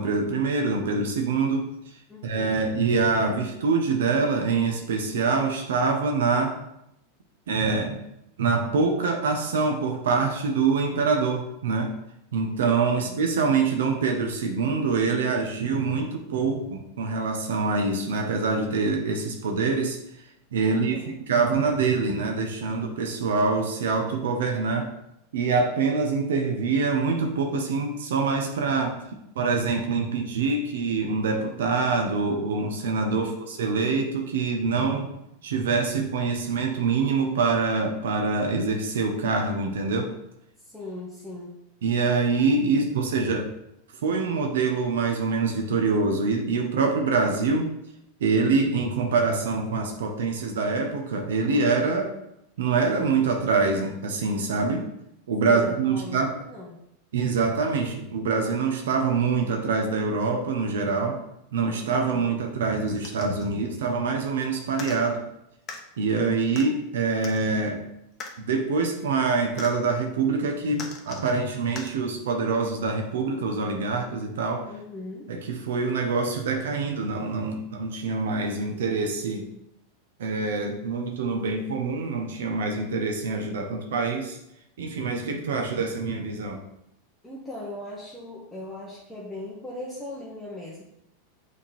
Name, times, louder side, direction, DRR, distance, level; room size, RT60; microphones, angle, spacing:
voice 1, 0.0-1.7 2.2-6.5 7.5-8.0 8.4-11.9 12.3-20.0 20.5-24.9 25.3-29.0 29.3-35.1 35.4-40.1 41.8-43.5 44.0-47.7 48.2-52.1 52.6-54.8 55.3-56.3 57.1-61.2 61.5-65.2 66.0-67.8 68.4-74.7 75.3-79.5 80.2-84.4 84.8-86.6, right 4 dB, 85° right, 3 dB, 1.0 m, -25 dB
voice 2, 2.1-2.6 13.0-13.2 20.7-21.2 33.2-33.4 40.6-41.6 51.9-52.2 55.4-56.8 61.7-62.4 74.7-75.3 87.2-90.8, left 2 dB, 5° left, -7 dB, 1.2 m, -40 dB
sound 1, 62.9-63.5 64.7-65.0 65.7-65.8 66.6-66.7 67.2-67.4 68.2-68.3 69.6-69.7 70.8-71.3 71.8-71.9 72.8-72.9, left 5 dB, 30° left, 1.0 m, -39 dB
6.2 x 3.7 x 4.3 m, 0.81 s
supercardioid pair, 135°, 0 cm